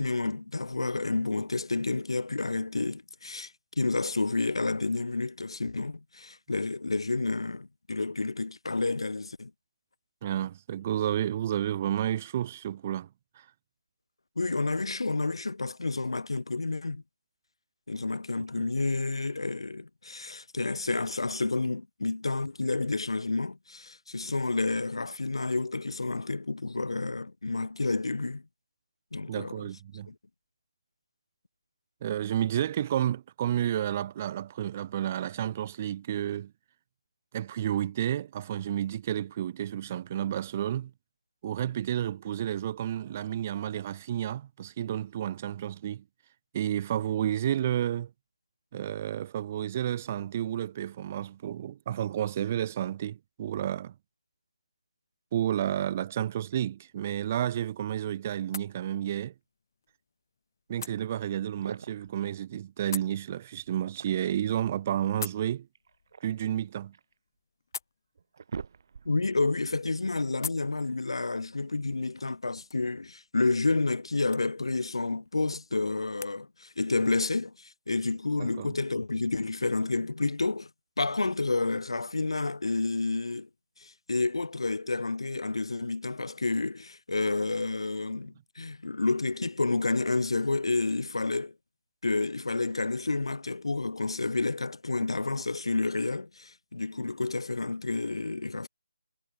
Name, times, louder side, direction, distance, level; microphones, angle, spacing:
voice 1, 0.0-3.5 3.8-9.5 14.4-17.0 17.9-28.4 29.1-29.7 30.1-30.2 69.1-80.7 81.0-83.5 83.8-91.5 92.0-98.7, left 3 dB, 80° left, 0.6 m, -30 dB
voice 2, 10.2-13.1 13.4-13.5 29.3-30.1 32.0-36.5 37.3-40.9 41.4-46.0 46.5-48.1 48.7-53.9 55.3-59.3 60.7-65.7 66.2-66.9 78.4-78.7, right 11 dB, 25° right, 1.8 m, -31 dB
Kisses Male, 56.9-76.4, left 5 dB, 40° left, 3.5 m, -48 dB
sound 1, 61.4-62.2 63.6-64.5 65.7-67.1 67.7-67.8 68.2-69.3, right 6 dB, 40° right, 5.0 m, -43 dB
figure-of-eight pair, 165°, 3 cm